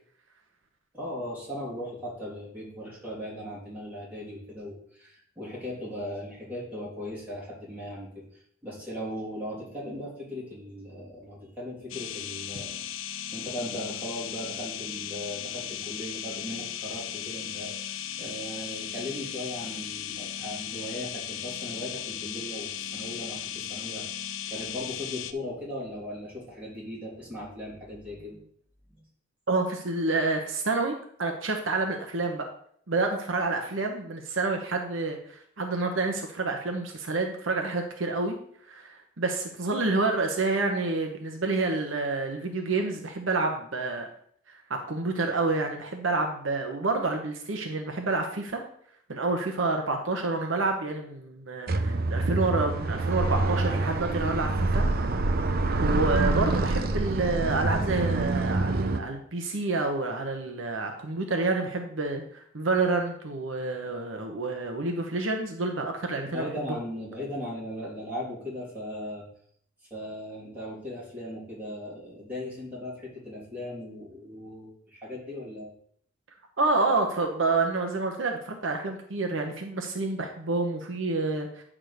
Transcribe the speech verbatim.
اه آه، الصراحة الواحد حتى بيكبر شوية بعيدا عن دماغ الإعدادي وكده و... والحكاية بتبقى الحكاية بتبقى كويسة لحد ما يعني كده. بس لو لو هتتكلم بقى في فكرة ال... لو هتتكلم في فكرة ال... انت بقى انت خلاص بقى دخلت ال... دخلت الكلية بقى بما انك اتخرجت وكده انت آه، كلمني شوية عن عن هواياتك. انت اصلا هواياتك في الكلية وفي الثانوية مرحلة الثانوية كانت برضه فضل كورة وكده ولا ولا شفت حاجات جديدة بتسمع أفلام حاجات زي كده؟ هو في ال- في الثانوي انا اكتشفت عالم الافلام بقى، بدات اتفرج على افلام من الثانوي لحد لحد النهارده، يعني لسه بتفرج على افلام ومسلسلات، بتفرج على حاجات كتير قوي. بس تظل الهوايه الرئيسيه يعني بالنسبه لي هي ال- الفيديو جيمز. بحب العب آه، على الكمبيوتر قوي، يعني بحب العب آه، وبرضه على البلاي ستيشن. يعني بحب العب فيفا من اول فيفا اربعتاشر وانا بلعب، يعني من آه، من ألفين ورا- من ألفين واربعتاشر لحد دلوقتي انا بلعب فيفا. وبرضه بحب الألعاب زي على على البي سي أو على ال- على الكمبيوتر. يعني بحب فالورانت وليج اوف ليجندز، دول بقى أكتر لعبتين أنا بعيدا بحبهم. عن بعيدا عن الالعاب وكده ف فانت قلت لي افلام وكده، دايس انت بقى في حته الافلام و- والحاجات دي ولا؟ اه اه ف- بقى- إنه زي ما قلت لك اتفرجت على أفلام كتير، يعني في ممثلين بحبهم وفي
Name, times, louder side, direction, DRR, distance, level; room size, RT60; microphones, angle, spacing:
voice 1, 0.9-8.2 8.6-12.8 13.3-28.4 28.9-29.0 66.2-69.3 69.9-75.7, left 1 dB, 10° right, -7 dB, 3.4 m, -38 dB
sound 1, 11.9-25.3, left 10 dB, 75° left, 0.6 m, -36 dB
voice 2, 29.5-32.5 32.9-38.4 38.7-44.1 44.7-48.6 49.1-54.9 55.8-66.6 76.6-81.6, right 3 dB, 70° right, 3 dB, 1.0 m, -28 dB
sound 2, 51.7-59.0, right 2 dB, 45° right, 0.6 m, -26 dB
9.2 x 3.8 x 6.6 m, 0.63 s
head